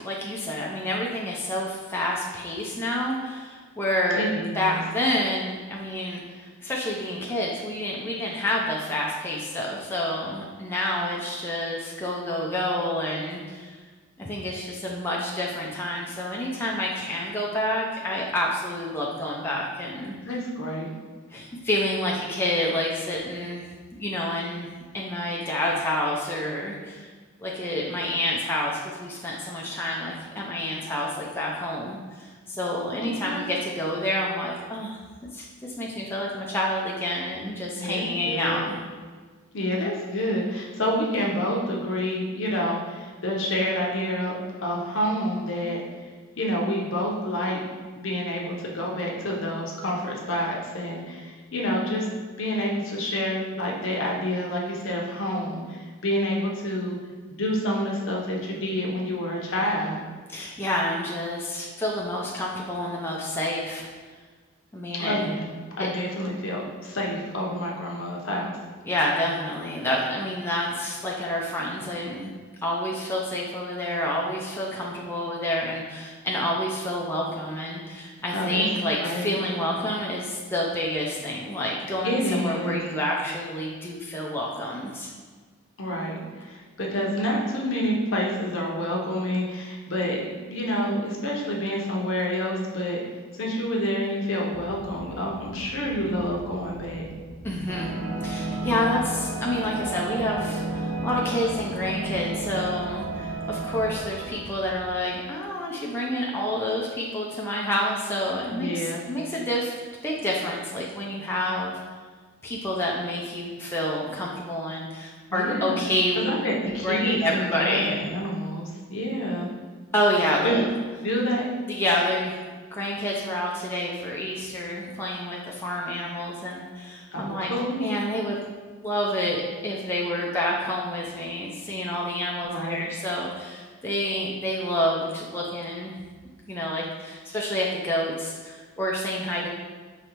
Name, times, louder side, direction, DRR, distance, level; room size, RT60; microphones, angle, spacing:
voice 1, 0.0-4.2 4.5-13.8 14.2-20.1 21.3-24.7 24.9-27.1 27.4-35.0 35.3-38.7 60.3-63.9 64.7-65.3 65.8-65.9 68.8-72.3 72.6-85.1 97.4-97.9 98.2-109.7 110.0-111.8 112.4-116.2 116.6-118.0 119.9-120.6 121.7-122.4 122.7-127.5 127.8-135.9 136.5-139.5, left 1 dB, 10° left, -3 dB, 0.4 m, -28 dB
voice 2, 4.1-4.8 20.2-20.9 33.0-33.4 37.8-38.7 39.5-44.3 44.6-45.8 46.4-47.6 47.9-52.1 52.4-57.0 57.3-60.0 65.0-65.5 65.8-68.5 78.3-78.7 79.0-79.3 82.0-82.8 85.8-90.2 90.5-93.0 93.4-97.0 108.5-109.0 115.3-115.8 116.1-119.5 120.4-120.6 121.0-121.5 127.1-128.0 132.4-132.8, equal, 70° left, -2 dB, 0.8 m, -28 dB
sound 1, 94.5-105.0, equal, 50° right, 1.2 m, -44 dB
sound 2, 97.7-104.3, right 2 dB, 70° right, 1.1 m, -31 dB
5.1 x 3.1 x 2.9 m, 1.4 s
head